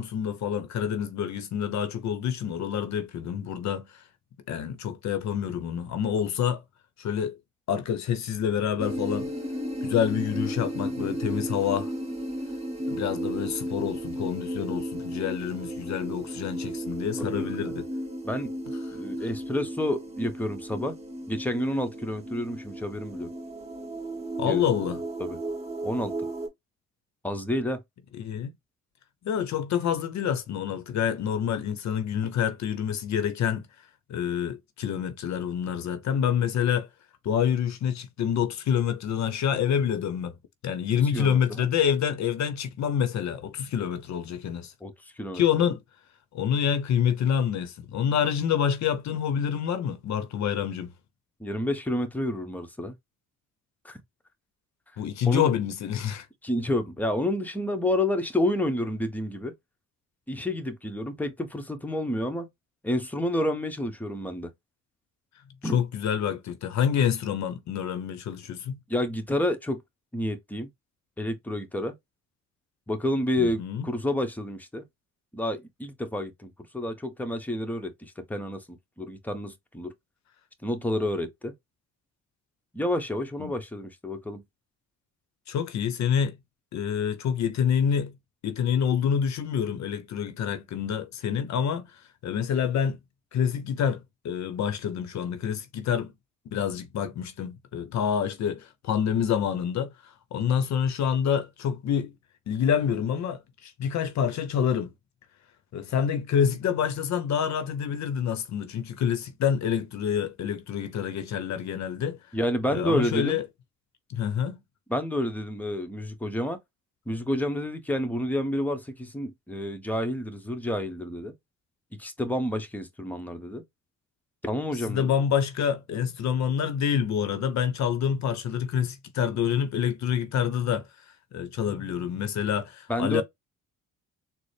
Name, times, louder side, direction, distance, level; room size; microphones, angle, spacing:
voice 1, 0.0-4.0 4.5-6.6 7.0-7.4 7.7-9.3 9.8-11.9 12.9-17.9 18.9-19.0 24.4-25.0 28.1-28.5 29.2-33.7 34.1-36.9 37.2-40.3 40.6-44.7 45.3-45.8 46.3-50.9 55.0-56.3 65.7-68.8 73.4-73.9 83.4-83.5 85.5-86.4 86.7-88.1 88.4-93.0 93.3-96.1 96.5-102.1 102.5-104.9 105.7-112.2 112.7-113.4 114.1-114.6 124.9-130.9 131.3-133.2, left 8 dB, 65° left, 0.7 m, -27 dB
sound 1, 8.8-26.5, right 1 dB, 20° right, 2.2 m, -34 dB
voice 2, 17.4-17.7 18.2-18.5 18.9-21.0 21.3-23.3 24.5-24.6 25.2-25.4 25.8-26.1 27.2-27.8 41.1-41.7 44.8-45.4 51.4-52.9 53.8-54.0 55.3-55.5 56.4-59.5 60.3-62.5 62.8-64.5 65.6-65.8 68.9-69.8 70.1-70.7 71.2-71.9 72.9-74.8 75.3-79.9 80.6-81.5 82.7-84.4 112.3-113.4 114.9-116.6 117.1-121.3 122.0-123.6 124.4-125.1 132.9-133.2, left 1 dB, 5° left, 0.9 m, -29 dB
4.0 x 2.1 x 3.3 m
cardioid pair, 90°, 30 cm